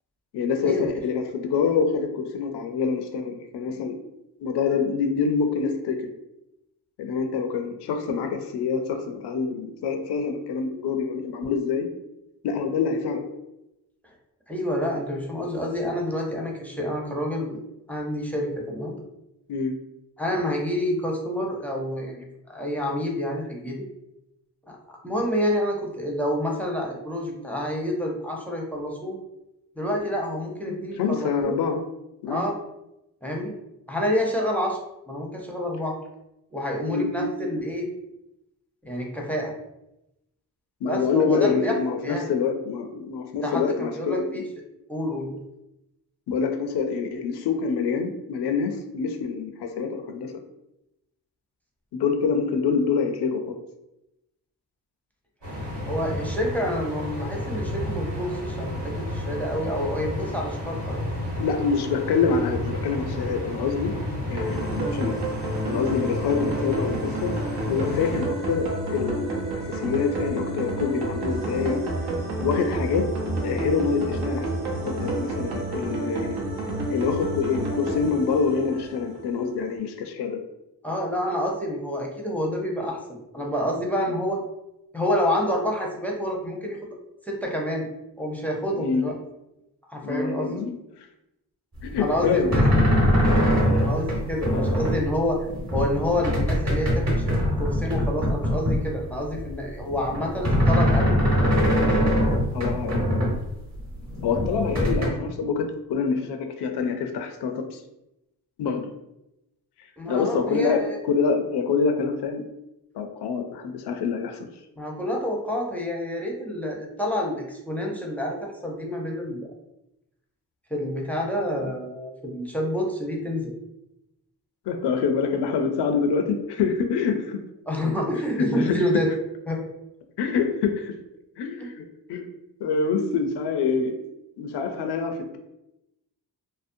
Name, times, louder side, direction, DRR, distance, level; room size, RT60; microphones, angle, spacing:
voice 1, 0.3-4.0 4.4-6.0 7.0-11.9 12.4-13.2 19.5-19.8 30.7-31.8 32.2-32.4 36.8-37.3 40.8-44.4 46.3-50.4 51.9-53.6 61.4-64.0 64.3-65.2 65.6-67.4 67.7-71.8 72.4-73.1 73.4-76.4 76.9-80.4 88.8-89.0 90.0-90.8 91.8-92.6 93.6-93.9 94.5-94.6 102.5-103.4 104.2-107.8 108.6-108.9 110.1-112.5 112.9-114.5 124.7-127.4 128.4-128.8 130.2-130.9 131.4-131.8 132.1-132.3 132.6-133.9 134.4-135.4, left 5 dB, 70° left, 6 dB, 0.5 m, -26 dB
voice 2, 14.5-17.6 17.9-18.9 20.2-23.8 24.7-24.8 25.0-29.2 29.8-31.5 32.3-32.5 33.2-33.5 33.9-34.8 35.1-36.0 36.5-37.9 38.8-39.5 40.9-42.3 43.4-44.4 44.9-45.4 55.8-61.0 80.8-84.4 84.9-87.0 87.2-87.9 88.2-89.2 89.9-90.6 92.0-92.7 93.8-95.5 95.7-101.2 110.0-111.0 114.8-119.5 120.7-123.5 127.7-129.1 129.5-129.6 131.6-131.7, left 1 dB, 5° left, -1 dB, 0.6 m, -28 dB
sound 1, 55.4-68.2, left 1 dB, 90° right, 1.3 m, -32 dB
sound 2, 64.4-79.4, right 1 dB, 70° right, 0.7 m, -30 dB
sound 3, 91.8-99.1 99.3-103.4 103.7-105.1, equal, 40° right, 1.1 m, -22 dB
2.6 x 2.0 x 2.6 m, 0.88 s
cardioid pair, 55°, 41 cm